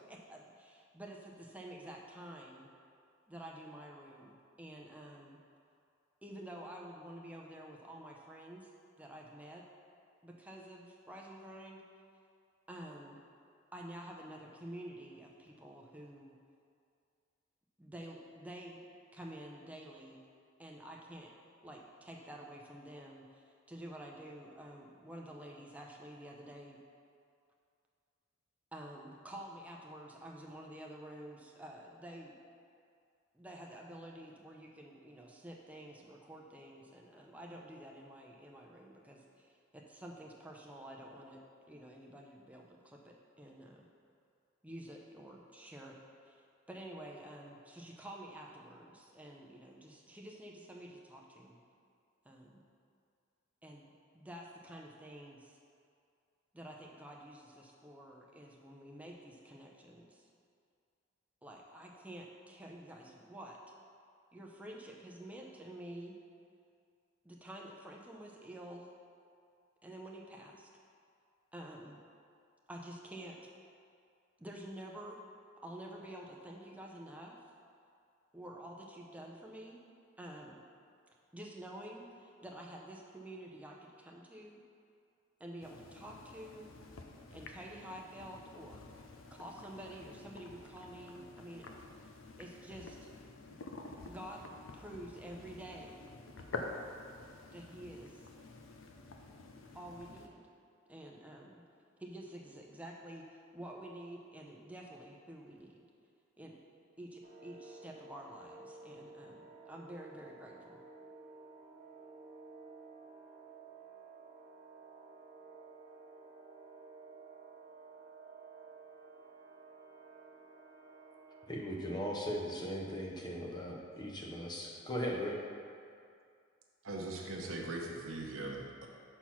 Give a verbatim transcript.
but it's at the same exact time that I do my room. And um, even though I would want to be over there with all my friends that I've met because of Rise and Grind, um, I now have another community of people who they they come in daily, and I can't like take that away from them to do what I do. Um, one of the ladies actually the other day um, called me afterwards. I was in one of the other rooms. Uh, they they had the ability where you can you know snip things, record things, and um, I don't do that in my in my room because it's something's personal. I don't want it, you know anybody to be able to clip it and uh, use it or share it. But anyway, um, so she called me afterwards, and you know, just she just needed somebody to talk to, um, and that's the kind of things that I think God uses us for. Is when we make these connections. Like I can't tell you guys what your friendship has meant to me. The time that Franklin was ill. And then when he passed, um, I just can't, there's never, I'll never be able to thank you guys enough for all that you've done for me. Um, just knowing that I had this community I could come to and be able to talk to and tell you how I felt, or call somebody or somebody would call me. I mean, it's just, God proves every day that He is all we need, and um, He gives us exactly what we need, and definitely who we need in each each step of our lives. And um, I'm very, very grateful. I think we can all say the same thing, Kim, about each of us. Go ahead, Rick. I was just going to say grateful for you, Kim.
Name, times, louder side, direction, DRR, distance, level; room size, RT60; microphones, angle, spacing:
voice 1, 0.0-2.7 3.3-5.4 6.2-8.7 9.0-9.6 10.2-11.8 12.7-13.2 13.7-16.3 17.8-18.8 19.1-20.2 20.6-21.3 21.6-26.8 28.7-32.4 33.3-41.4 41.7-43.9 44.6-46.0 46.2-46.4 46.7-51.6 52.2-52.7 53.6-55.6 56.5-60.3 61.4-63.6 64.3-66.2 67.2-68.9 69.8-70.7 71.5-72.0 72.7-73.4 74.4-75.2 75.6-77.4 78.3-79.8 80.2-80.6 81.3-84.6 85.4-86.8 87.3-88.9 89.3-91.7 92.4-93.1 94.0-96.1 97.5-98.3 99.7-100.4 100.9-101.6 102.0-105.8 106.4-106.6 107.0-110.8, right 1 dB, 5° right, -1 dB, 0.6 m, -49 dB
sound 1, 85.6-100.3, left 3 dB, 80° left, 0.6 m, -49 dB
sound 2, 107.2-121.5, right 3 dB, 45° right, 0.8 m, -54 dB
voice 2, 121.5-125.4, equal, 20° left, -1 dB, 0.8 m, -38 dB
voice 3, 126.8-128.9, right 2 dB, 85° right, 0 dB, 1.0 m, -40 dB
5.8 x 4.5 x 5.7 m, 2.3 s
head